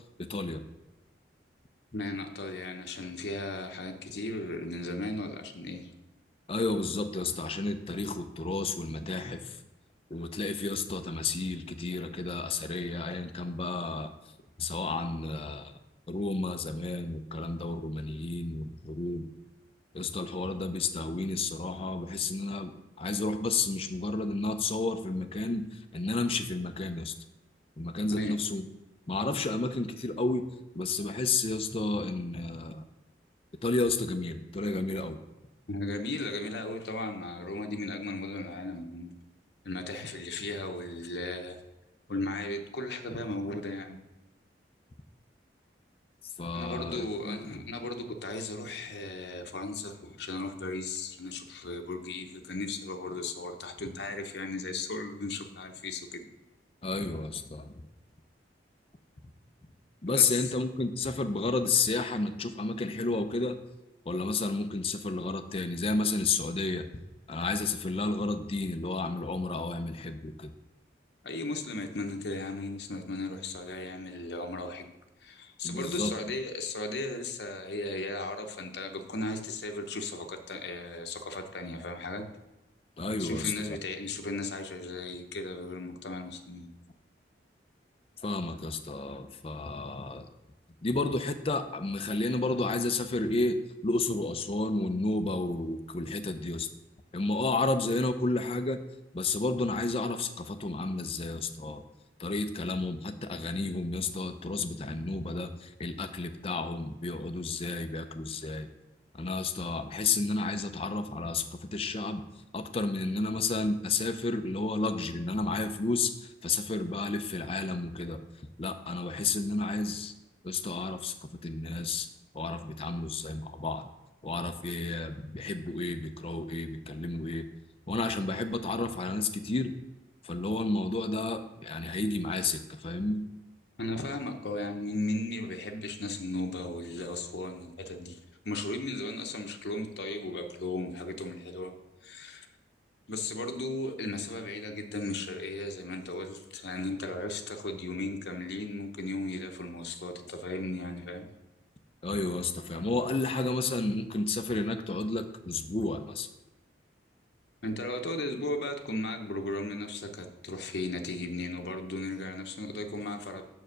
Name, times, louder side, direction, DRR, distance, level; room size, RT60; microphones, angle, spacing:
voice 1, 0.2-0.7 6.5-9.6 10.1-14.1 14.6-15.8 16.1-19.2 19.9-27.1 27.8-28.7 29.1-30.4 30.8-32.9 33.6-35.2 46.4-47.4 56.8-57.9 60.0-63.6 64.1-66.9 67.3-70.5 75.6-76.1 83.0-83.8 88.2-90.3 90.8-93.6 93.8-96.7 97.1-98.8 99.1-101.8 102.2-108.7 109.1-112.2 112.5-118.2 118.6-120.1 120.4-122.1 122.3-123.9 124.2-127.4 127.9-129.7 130.2-133.3 152.0-156.3, left 3 dB, 30° left, 8 dB, 0.5 m, -31 dB
voice 2, 1.9-5.9 28.1-28.4 35.7-39.1 39.6-41.6 42.1-44.0 46.5-56.3 60.1-60.5 71.2-74.9 75.2-82.3 83.2-86.7 133.8-138.2 138.4-141.7 142.0-142.5 143.1-151.3 157.6-163.4, left 2 dB, 65° left, 5 dB, 0.8 m, -36 dB
6.1 x 4.7 x 6.5 m, 1.0 s
head